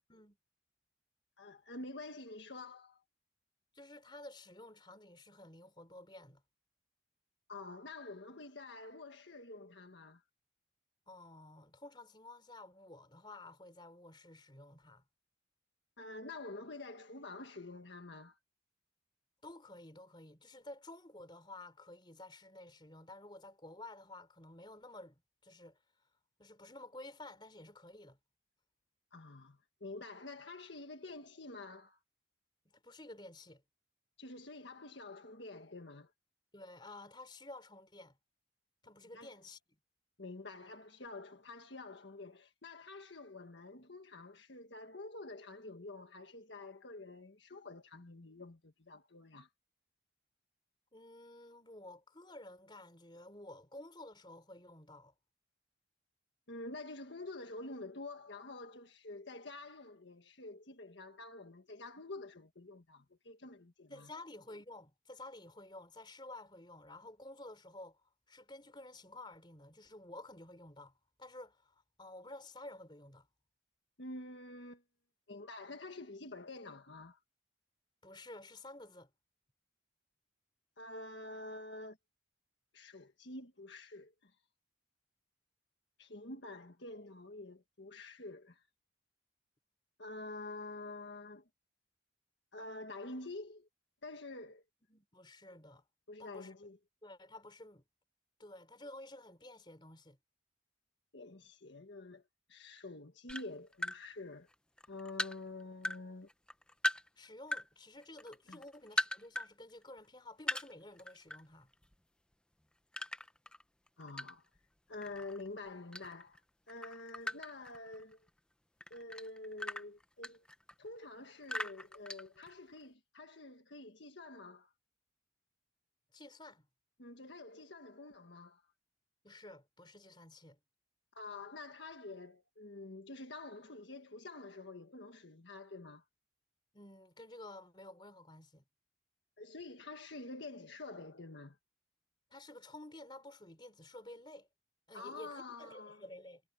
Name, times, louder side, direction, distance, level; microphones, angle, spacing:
voice 1, 1.4-3.0 7.5-10.2 16.0-18.4 29.1-32.0 34.2-36.1 39.1-39.3 40.2-49.5 56.5-64.1 74.0-74.8 75.3-77.2 80.8-82.0 82.7-84.4 86.0-88.6 90.0-91.5 92.5-93.7 94.0-94.6 96.1-96.8 101.1-102.2 102.5-104.5 104.9-106.3 108.5-108.6 114.0-114.5 114.9-116.4 116.7-118.3 118.9-120.4 120.8-124.7 127.0-128.6 131.1-136.0 139.4-141.6 144.9-146.0, left 2 dB, 65° left, 1.6 m, -48 dB
voice 2, 3.7-6.4 11.1-15.0 19.4-25.8 26.4-28.2 32.7-33.6 36.5-38.2 38.8-39.6 50.9-55.1 63.9-70.9 71.2-73.3 78.0-79.1 94.9-95.8 96.2-96.5 97.0-97.8 98.4-100.2 107.2-111.7 126.1-126.7 129.2-130.6 136.7-138.6 142.3-144.5 144.9-146.4, left 2 dB, 25° left, 3.7 m, -52 dB
sound 1, 103.3-104.0 104.5-106.0 106.3-107.7 108.0-109.5 109.8-109.9 110.4-111.4 111.7-111.9 112.9-114.6 115.0-116.4 116.7-118.3 118.8-120.9 121.4-122.8, left 1 dB, 5° left, 0.6 m, -39 dB
head